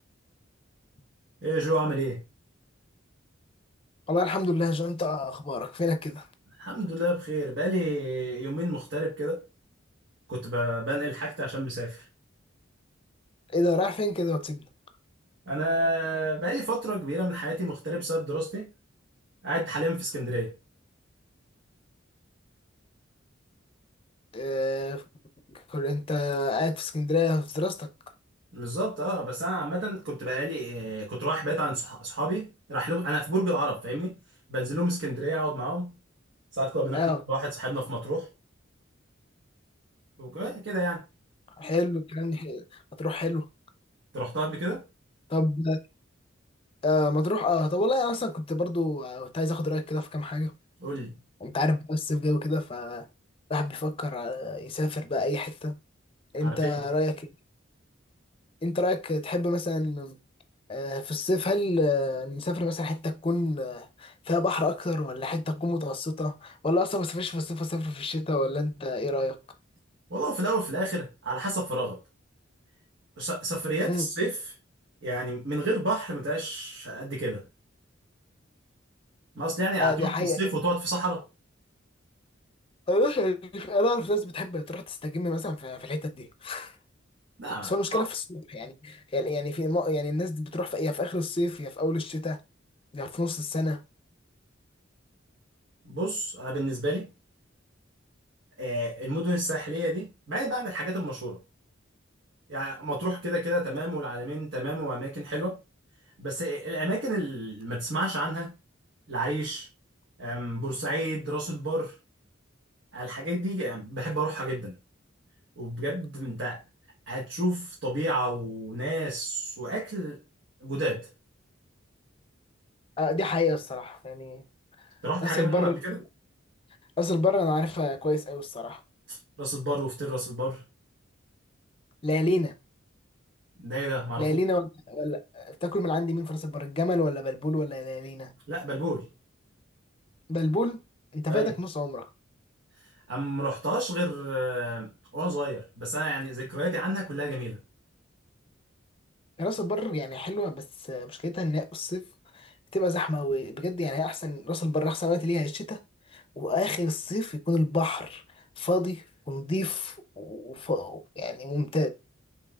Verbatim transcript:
ايه يا جو عامل ايه؟ والله الحمد لله يا جو، انت اخبارك فينك كده؟ الحمد لله بخير. بقالي يومين مغترب كده. كنت ب- بنقل حاجتي عشان مسافر. ايه ده، رايح فين كده وتسيبني؟ انا بقالي فترة كبيرة من حياتي مغترب بسبب دراستي. قاعد حاليا في اسكندرية. اه. كل انت قاعد في اسكندريه في دراستك؟ بالظبط اه، بس انا عامة كنت بقالي آه، كنت رايح بيت عند صح- صحابي، راح لهم. انا في برج العرب فاهمني، بنزل لهم اسكندرية اقعد معاهم. ساعات كنا بناكل اه. واحد صاحبنا في مطروح وكده كده يعني. حلو الكلام ده، حلو. مطروح حلو. انت رحتها قبل كده؟ طب. آه مطروح، اه طب والله انا اصلا كنت برضو آه، كنت عايز اخد رايك كده في كام حاجه. قول لي. انت عارف بس في جو كده، ف الواحد بيفكر آه، يسافر بقى اي حته. على انت فكرة رايك إيه؟ انت رايك تحب مثلا آه، في الصيف، هل آه، نسافر مثلا حتة تكون آه، فيها بحر أكتر، ولا حتة تكون متوسطة، ولا أصلا ما تسافرش في الصيف وتسافر في الشتاء، ولا أنت إيه رأيك؟ والله في الاول وفي الاخر على حسب فراغك. س- سفريات مم. الصيف يعني من غير بحر ما تبقاش قد كده. ما اصل يعني آه دي هتروح في الصيف حقيقة. وتقعد في صحراء. أنا شايف- أنا أعرف ناس بتحب تروح تستجم مثلا في في الحتت دي. بس هو لا المشكلة في طب. الصيف يعني. يعني يعني في م- يعني الناس دي بتروح في يا في آخر الصيف، يا في أول الشتاء، يا في نص السنة. بص انا بالنسبه لي آه، المدن الساحليه دي بعيد بقى عن الحاجات المشهوره. يعني مطروح كده كده تمام، والعلمين تمام، واماكن حلوه. بس الاماكن اللي ما تسمعش عنها، العريش، آم، بورسعيد، راس البر، الحاجات دي بحب اروحها جدا. وبجد انت هتشوف طبيعه وناس واكل جداد. آه دي حقيقة الصراحة يعني. رحت راس حاجه منهم البر. قبل كده؟ راس البر أنا عارفها كويس أوي الصراحة. راس البر وفتير راس البر. ليالينا. ده ايه ده معرفوش. ليالينا ولا ولا بتاكل من عندي مين في راس البر، الجمل ولا بلبول ولا ليالينا؟ لا بلبول. بلبول. انت فاتك ايوه. نص عمرك. انا ما رحتهاش غير آه، وانا صغير، بس انا يعني ذكرياتي عنها كلها جميله. راس البر يعني حلوه، بس مشكلتها ان هي في الصيف بتبقى زحمه قوي بجد. يعني هي احسن، راس البر احسن وقت ليها الشتاء، واخر الصيف يكون البحر فاضي ونضيف وف... يعني ممتاز.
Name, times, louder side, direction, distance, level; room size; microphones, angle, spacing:
voice 1, 1.4-2.2 6.6-9.4 10.3-12.1 15.5-18.7 19.4-20.5 28.5-34.2 34.5-35.9 36.5-38.3 40.2-41.0 44.1-44.8 50.8-51.1 56.4-56.8 70.1-72.0 73.2-74.5 75.0-77.4 79.3-81.2 87.4-88.0 95.8-97.1 98.6-101.4 102.5-105.6 106.2-108.6 109.1-109.7 110.2-112.0 112.9-114.8 115.6-116.6 117.1-120.2 120.6-121.1 125.0-126.0 129.1-130.6 133.6-134.4 138.5-139.1 141.2-141.5 143.1-147.6, right 1 dB, 70° right, 1.1 m, -30 dB
voice 2, 4.1-6.2 13.5-14.7 24.3-25.0 25.7-27.9 36.9-37.2 41.6-42.6 43.0-43.5 45.3-45.8 46.8-50.5 51.4-53.1 53.5-55.8 56.3-57.3 58.6-60.2 60.7-69.4 73.9-74.1 79.8-80.4 82.9-86.7 87.6-92.4 92.9-93.8 123.0-124.4 125.2-125.7 127.0-128.8 132.0-132.5 134.2-138.3 140.3-140.8 141.1-142.1 149.4-152.0 152.3-155.8 156.1-158.2 158.6-161.9, left 2 dB, 30° left, 0.5 m, -28 dB
5.5 x 3.2 x 2.3 m
head